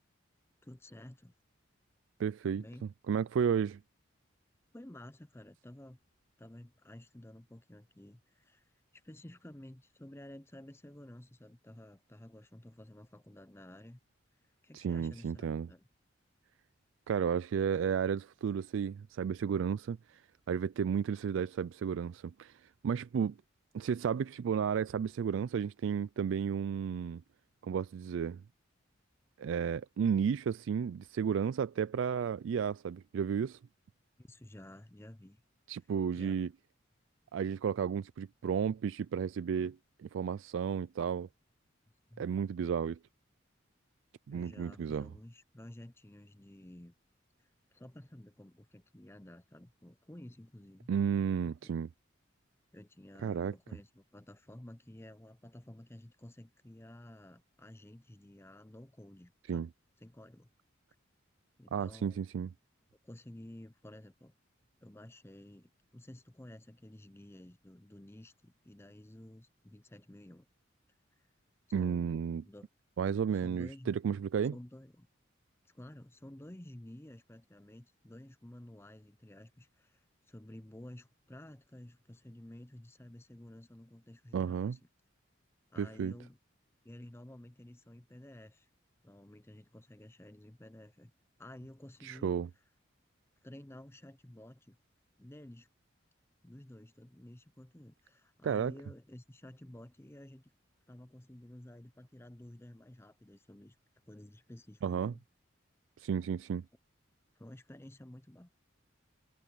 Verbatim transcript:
Tudo certo. Bem, Perfeito. Como é que foi hoje? foi massa, cara. Eu tava, tava ah, estudando um pouquinho aqui, especificamente sobre a área de cibersegurança, sabe? Tava, tava gostando, tô fazendo uma faculdade na área. O que é que você Sim, acha sim, dessa área, entendo. cara? Cara, eu acho que é, é a área do futuro, isso aí, cibersegurança. Aí vai ter muita necessidade de cibersegurança. Mas, tipo, você sabe que, tipo, na área de cibersegurança a gente tem também um, como posso dizer, é, um nicho, assim, de segurança até pra I A, sabe? Já viu isso? Isso já, já vi. Tipo, Já. de a gente colocar algum tipo de prompt pra receber informação e tal. É muito bizarro isso. Tipo, Eu muito, muito já vi bizarro. alguns projetinhos de. Só pra saber como, o que é que ia dar, sabe? Com, com isso, inclusive. Hum, sim. Eu tinha, eu Caraca. conheço uma plataforma que é uma plataforma que a gente consegue criar agentes de I A no code, sabe? Sim. Sem código. Ah, sim, sim, Então, sim. eu consegui, por exemplo, eu baixei, não sei se tu conhece aqueles guias do, do NIST e da ISO vinte e sete mil e um. São, Hum, do- mais ou são menos. dois, Teria como explicar aí? são dois, claro, são dois guias praticamente, dois manuais, entre aspas, sobre boas práticas, procedimentos de cibersegurança no contexto geral, Aham, assim. Aí perfeito. eu, e eles normalmente eles são em P D F. Normalmente a gente consegue achar eles em P D F. Aí eu consegui Show. treinar um chatbot neles, nos dois, tanto neste quanto nele. Aí Caraca. eu- esse chatbot a gente tava conseguindo usar ele para tirar dúvidas mais rápidas sobre es- coisas específicas, sabe? Aham, sim, sim, sim. Foi uma experiência muito bacana.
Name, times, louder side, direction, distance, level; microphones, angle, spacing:
voice 1, 0.6-1.3 2.4-2.9 4.7-6.0 6.4-14.0 14.6-15.9 34.2-35.4 36.1-36.5 42.1-42.4 44.3-46.9 47.4-50.9 51.4-51.5 52.7-59.7 60.0-60.5 61.6-62.2 63.0-64.3 64.8-70.5 71.2-71.3 71.8-72.1 72.4-72.7 73.4-74.0 74.5-75.1 75.6-84.8 85.7-86.4 86.8-88.7 89.0-91.1 91.4-92.3 93.4-94.8 95.2-95.7 96.4-100.5 100.9-103.8 104.1-105.2 107.4-108.5, left 1 dB, 10° left, 0.7 m, -52 dB
voice 2, 2.2-2.6 3.1-3.8 14.7-15.7 17.1-20.2 20.5-23.4 23.7-27.2 27.6-28.4 29.4-33.6 35.7-36.5 37.3-41.3 42.2-43.0 44.3-45.1 50.9-51.9 53.2-53.5 59.5-59.7 61.7-62.5 71.7-72.4 73.0-74.5 84.3-84.8 85.8-86.1 92.0-92.5 98.4-98.7 104.8-105.1 106.0-106.6, right 7 dB, 75° right, 0.3 m, -33 dB
head